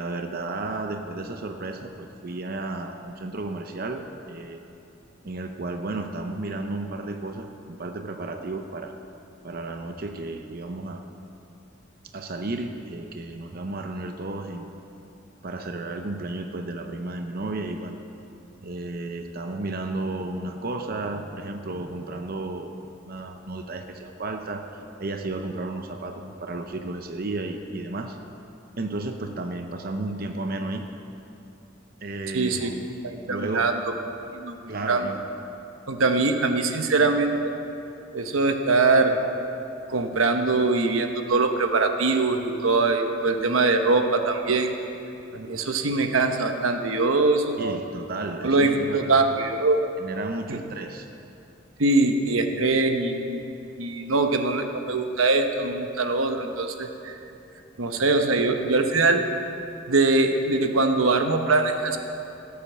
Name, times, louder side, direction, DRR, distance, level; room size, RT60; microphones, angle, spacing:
voice 1, 0.0-4.6 5.2-8.9 9.4-11.0 12.1-14.7 15.4-18.0 18.6-22.7 23.1-28.2 28.8-30.9 32.0-32.9 33.3-33.7 34.7-35.2 47.6-49.1 50.0-51.1, right 2 dB, 50° right, 5 dB, 0.7 m, -33 dB
voice 2, 32.3-32.7 33.0-33.7 34.3-34.5 34.9-35.1 35.9-37.4 38.1-39.2 39.9-44.7 45.3-47.7 48.4-49.8 50.5-50.6 51.8-53.4 53.8-57.2 57.8-59.2 59.9-62.0, right 3 dB, 90° right, 6 dB, 1.1 m, -22 dB
15.5 x 8.5 x 7.4 m, 2.8 s
head